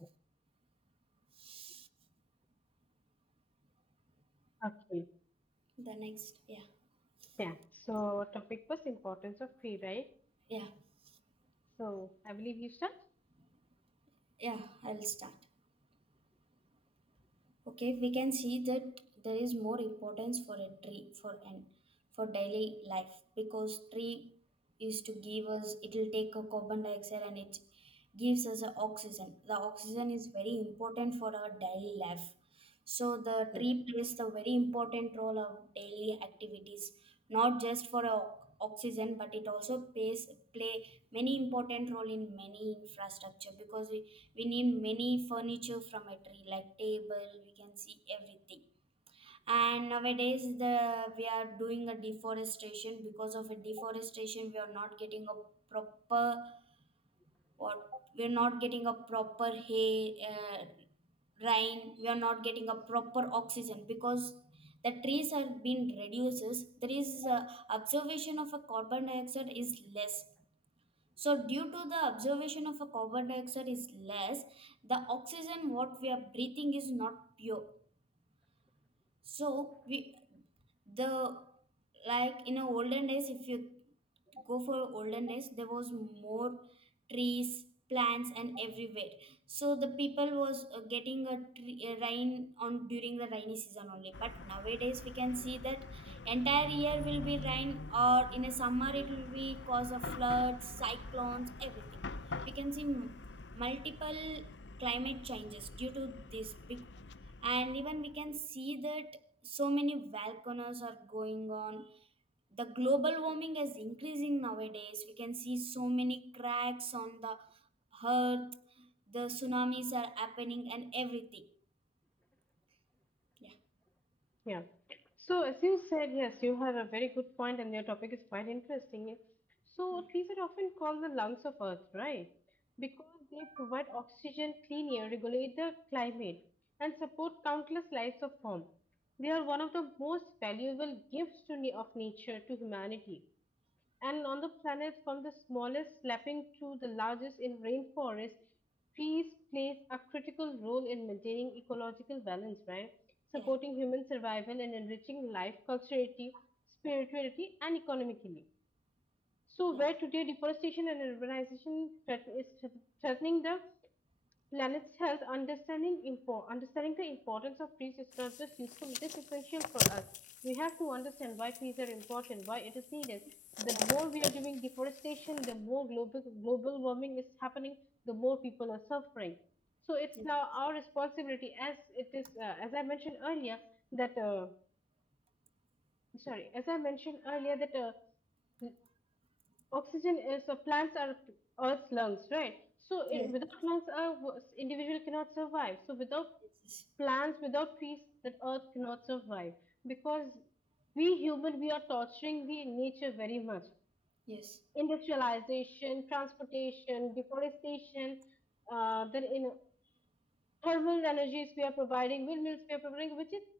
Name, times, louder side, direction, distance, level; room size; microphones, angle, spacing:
voice 1, 1.4-1.9 5.8-6.7 10.5-10.7 14.4-15.4 17.7-21.7 22.2-24.3 24.8-32.3 32.6-36.9 37.3-48.6 49.2-56.6 57.6-60.8 61.4-70.3 71.2-77.7 79.3-80.4 80.9-81.5 81.9-83.8 84.3-86.7 87.1-87.6 87.9-102.0 102.5-103.1 103.5-104.5 104.8-106.9 107.4-112.0 112.5-117.5 117.9-121.5 123.4-123.5 129.9-130.0 133.4-134.0 134.9-135.0 153.4-153.5 159.7-159.8 173.7-173.9 180.2-180.3 193.1-193.3 196.7-196.8 204.3-204.6, right 2 dB, 30° right, 1.5 m, -37 dB
voice 2, 4.6-5.1 7.4-10.1 11.8-12.9 33.5-33.6 124.5-124.6 124.9-129.2 129.7-132.3 132.8-136.4 136.8-138.7 139.2-143.2 144.0-148.3 149.0-152.9 153.3-156.3 156.8-158.4 159.5-162.7 163.0-163.6 164.5-170.0 170.4-173.2 173.6-177.8 178.1-179.3 179.9-183.6 183.9-184.5 186.1-187.9 188.6-188.7 189.7-191.2 191.6-192.5 192.8-196.3 197.0-199.5 199.8-200.4 201.0-203.7 204.7-208.2 208.7-209.6 210.6-213.4, left 1 dB, 10° left, 0.8 m, -38 dB
Chatter / Car passing by / Traffic noise roadway noise, 94.1-108.4, left 2 dB, 70° left, 0.9 m, -46 dB
sound 1, 168.1-175.5, left 7 dB, 45° left, 0.9 m, -41 dB
28.0 x 17.5 x 3.0 m
head